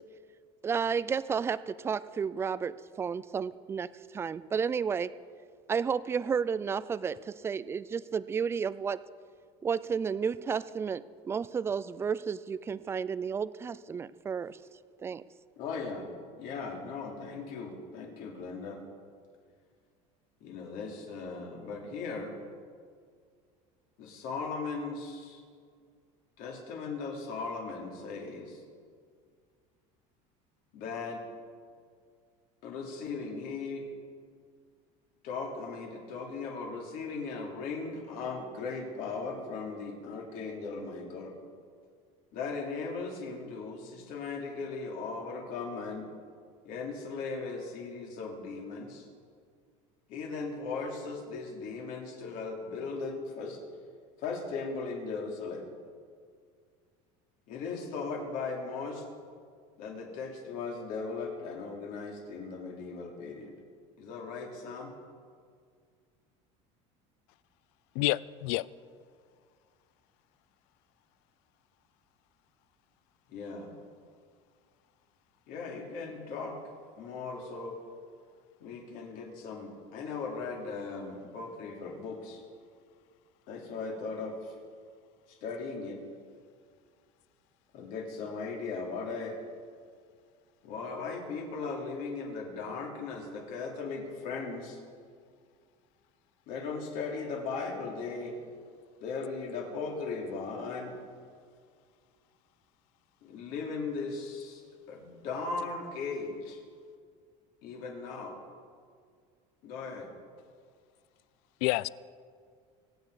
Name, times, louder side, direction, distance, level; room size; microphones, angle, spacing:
voice 1, 0.6-3.9 4.1-5.1 5.7-9.0 9.6-14.6 15.0-15.2, right 6 dB, 15° right, 0.3 m, -32 dB
voice 2, 15.6-16.1 16.4-18.8 20.4-22.3 24.0-25.4 26.4-28.6 30.7-31.2 32.6-33.9 35.2-41.3 42.3-46.1 46.6-49.1 50.1-53.6 54.2-55.6 57.5-59.0 59.8-63.5 64.0-64.9 73.3-73.7 75.5-76.5 77.0-77.7 78.6-82.4 83.5-84.5 85.3-86.0 87.7-89.4 90.6-94.8 96.5-98.4 99.0-100.9 103.2-104.6 104.9-106.6 107.6-108.3 109.6-110.1, left 4 dB, 60° left, 3.1 m, -38 dB
voice 3, 67.9-68.7 111.6-111.9, left 20 dB, 75° left, 0.4 m, -28 dB
23.5 x 9.1 x 4.9 m
cardioid pair, 140°, 15 cm